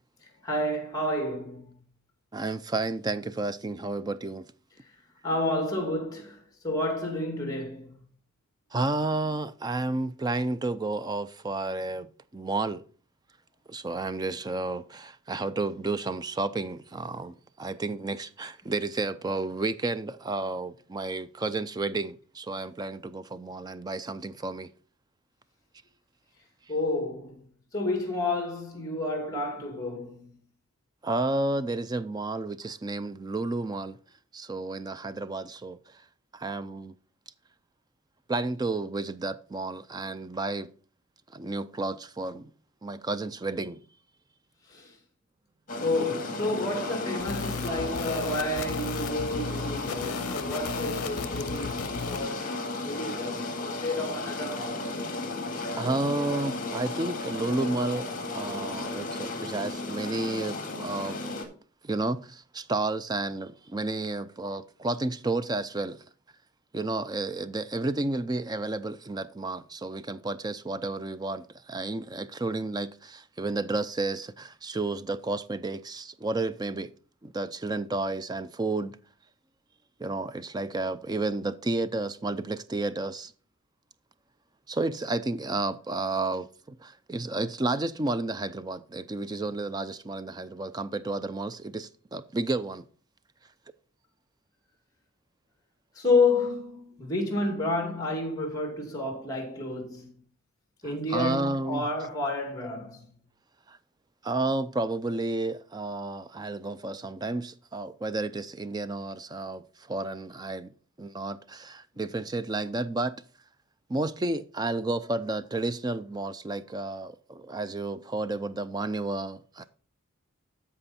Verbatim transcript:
Hi, how are you? I'm fine. Thank you for asking. How about you? I'm also good. So, what's you doing today? Uh, I'm planning to go off for a mall. So I'm just, uh, I have to do some shopping. Uh, I think next, there is a, uh weekend, uh, my cousin's wedding. So I'm planning to go for mall and buy something for me. Oh, so which malls you are plan to go? Uh, there is a mall which is named Lulu Mall. So in the Hyderabad. So I am planning to visit that mall and buy new clothes for my cousin's wedding. Oh, so what's the famous like uh, why you go to Lulu Mall? So, what's the specialty of Lulu Mall instead of another mall? Uh, I think Lulu Mall, uh, which, which has many, uh, you know, stalls and many uh, clothing stores as well. You know, uh, the, everything will be available in that mall, so we can purchase whatever we want, uh, in- excluding like even the dresses, shoes, the cosmetics, whatever it may be, the children toys and food. You know, it's like uh, even the theaters, multiplex theaters. So it's I think uh, uh, it's it's largest mall in the Hyderabad, it, which is only the largest mall in the Hyderabad compared to other malls. It is the bigger one. So, which one brand are you prefer to shop like clothes? Indian Um, or foreign brands? uh, Probably uh, I'll go for sometimes uh, whether it is Indian or uh, foreign. I not differentiate like that, but mostly I'll go for the traditional malls like uh, as you've heard about the Manyavar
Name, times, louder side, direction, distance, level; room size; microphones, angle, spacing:
voice 1, 0.2-1.7 4.8-4.9 5.2-7.9 26.7-27.5 27.7-30.3 44.7-45.0 45.8-54.8 95.9-100.2 100.8-103.0, left 2 dB, 15° left, 2.4 m, -30 dB
voice 2, 2.3-4.4 8.7-12.8 13.7-24.7 31.0-34.0 34.3-36.0 36.3-36.9 38.3-40.7 41.3-42.5 42.8-43.8 55.8-61.2 61.8-66.0 66.7-76.9 77.2-79.0 80.0-83.3 84.7-92.8 101.1-101.8 103.7-103.8 104.2-110.7 111.0-113.1 113.9-119.6, right 2 dB, 20° right, 0.4 m, -31 dB
sound 1, 45.7-61.4, left 2 dB, 35° left, 2.0 m, -34 dB
sound 2, 47.2-52.3, left 6 dB, 85° left, 0.6 m, -36 dB
13.0 x 5.0 x 4.2 m
head